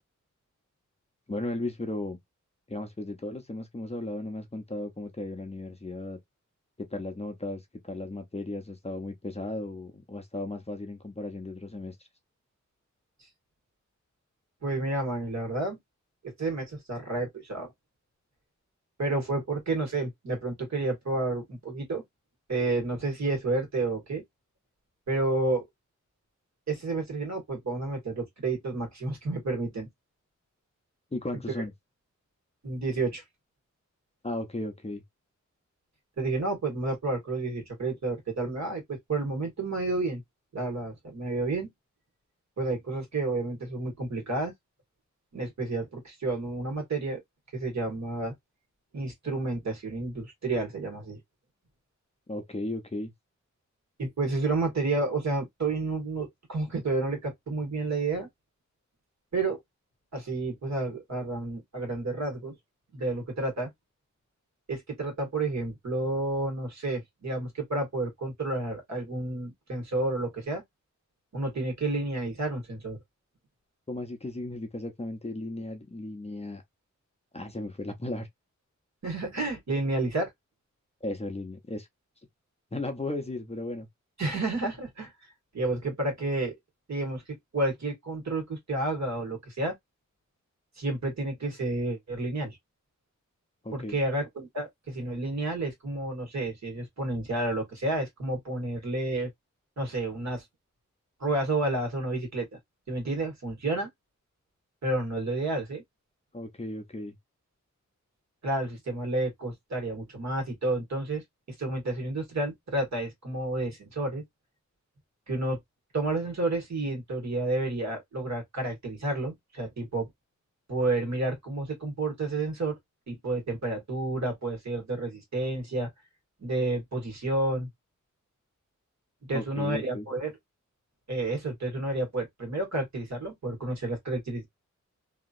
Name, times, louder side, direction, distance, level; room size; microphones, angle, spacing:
voice 1, 1.3-2.2 2.7-6.2 6.8-12.0 31.1-31.7 34.2-35.0 52.3-53.1 73.9-76.6 77.3-78.3 81.0-81.9 82.7-83.9 93.6-94.0 106.3-107.1 129.3-130.1, left 2 dB, 20° left, 0.6 m, -35 dB
voice 2, 14.6-15.8 16.2-17.7 19.0-22.0 22.5-24.2 25.1-25.6 26.7-29.9 32.6-33.2 36.2-40.2 40.5-41.7 42.6-44.5 45.3-47.2 47.5-48.3 48.9-51.2 54.0-58.3 59.3-59.6 60.1-62.5 62.9-63.7 64.7-70.6 71.3-73.0 79.0-80.3 84.2-85.1 85.5-86.5 86.9-87.2 87.5-89.7 90.7-92.6 93.7-99.3 99.8-100.4 101.2-102.6 102.9-103.9 104.8-105.8 108.4-111.2 111.6-114.2 115.3-115.6 115.9-120.1 120.7-122.7 123.1-125.9 126.4-127.7 129.2-130.3 131.1-134.5, right 2 dB, 65° right, 1.7 m, -30 dB
2.8 x 2.8 x 2.5 m
wide cardioid pair, 125°, 30 cm